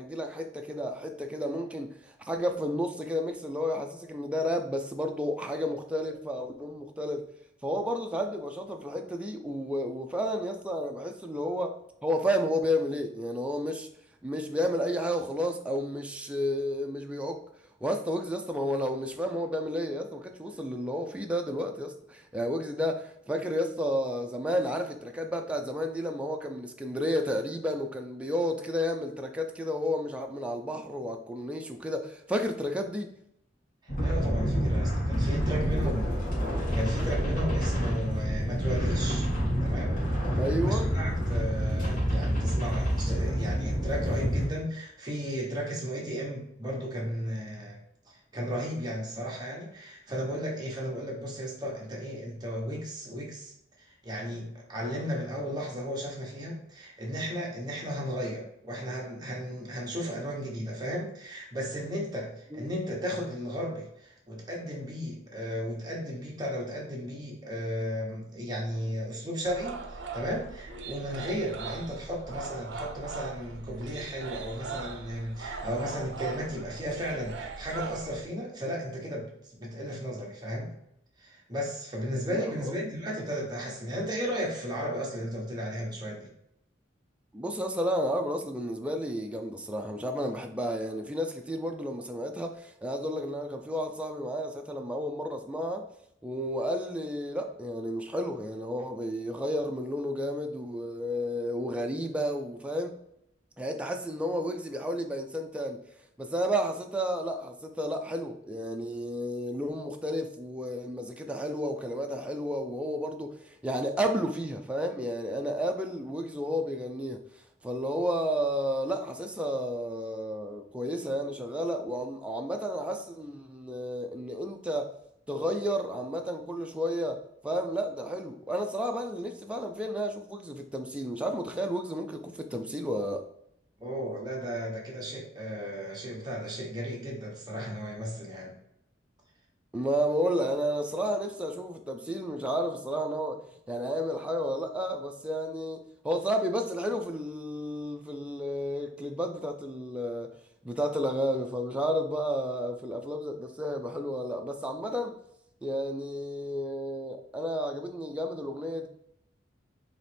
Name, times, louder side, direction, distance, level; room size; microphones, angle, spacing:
voice 1, 0.0-7.3 7.6-13.9 14.2-17.4 17.8-33.1 35.8-35.9 40.4-40.9 62.5-62.6 82.3-82.5 87.3-95.9 96.2-103.0 103.6-105.8 106.2-117.2 117.6-124.9 125.3-133.3 139.7-150.3 150.6-155.1 155.6-158.9, equal, 5° right, 0.4 m, -32 dB
voice 2, 33.8-36.2 36.7-39.3 39.6-40.0 40.6-47.8 48.1-53.5 53.8-80.7 81.2-86.3 133.8-138.5, equal, 20° right, 1.0 m, -35 dB
sound 1, 33.9-44.5, equal, 45° left, 1.5 m, -28 dB
sound 2, 69.4-78.2, right 4 dB, 70° right, 0.5 m, -40 dB
4.1 x 2.9 x 3.3 m
head